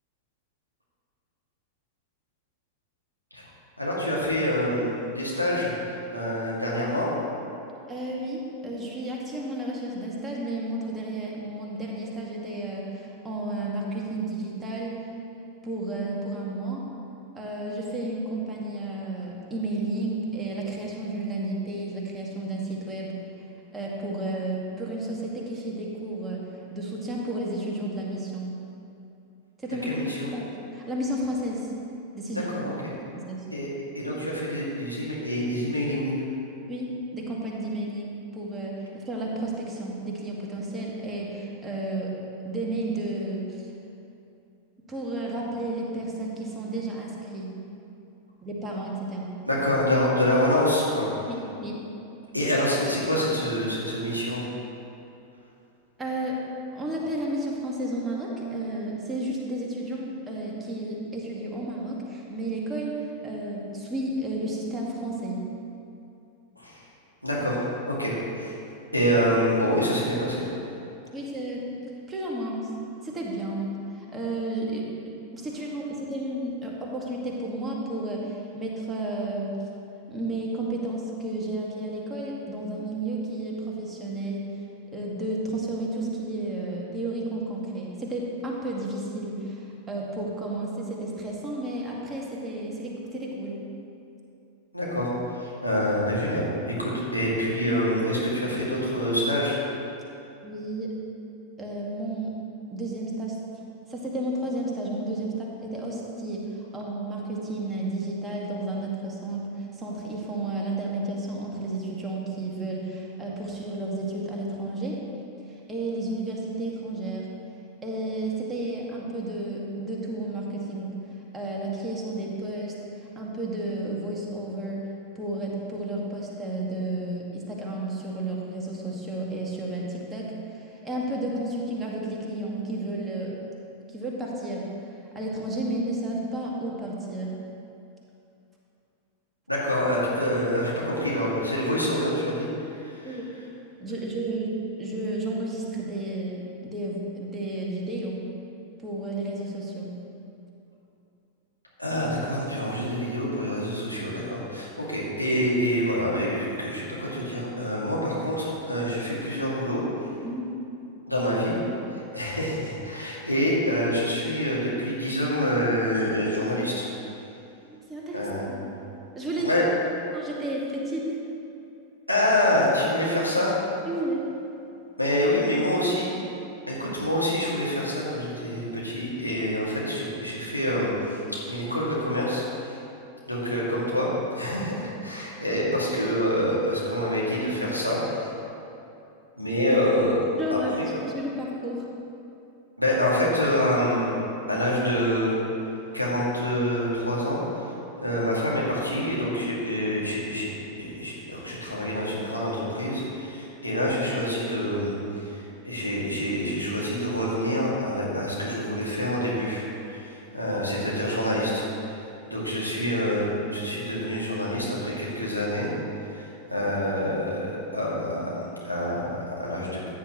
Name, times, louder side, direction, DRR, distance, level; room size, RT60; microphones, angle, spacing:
voice 1, 3.8-7.1 29.8-30.3 32.3-32.7 33.5-33.7 33.9-36.1 49.5-51.1 52.3-54.4 66.6-66.8 67.2-68.5 68.9-70.5 94.7-99.6 139.5-143.2 151.8-159.8 161.1-161.6 161.9-166.9 168.1-168.5 169.4-169.6 172.1-173.6 175.0-176.1 176.7-182.8 183.3-188.3 189.4-190.2 190.5-190.6 192.8-194.2 194.5-195.3 195.9-200.5 200.8-212.0 212.3-215.7 216.0-219.9, equal, 90° left, -6 dB, 2.4 m, -26 dB
voice 2, 7.9-15.0 15.6-16.8 17.3-23.1 23.7-28.5 29.6-30.5 30.7-31.7 32.1-32.5 33.2-33.4 36.7-42.1 42.4-43.6 44.9-47.5 48.4-49.3 51.3-51.8 56.0-56.4 56.7-65.4 71.1-71.6 72.1-72.7 73.0-74.9 75.3-79.5 80.1-84.5 84.9-93.6 100.4-100.9 101.6-102.3 102.7-103.4 103.9-106.5 106.7-115.0 115.7-117.3 117.8-120.9 121.3-122.7 123.0-124.8 125.2-133.3 133.9-134.7 135.2-137.3 143.0-143.3 143.8-144.5 144.8-148.2 148.8-149.9 160.2-160.5 167.6-168.6 169.2-169.5 170.1-171.2 173.9-174.3 190.4-191.8, right 1 dB, 15° right, -3 dB, 2.0 m, -32 dB
15.0 x 9.5 x 3.2 m, 2.7 s
figure-of-eight pair, 90°, 0 cm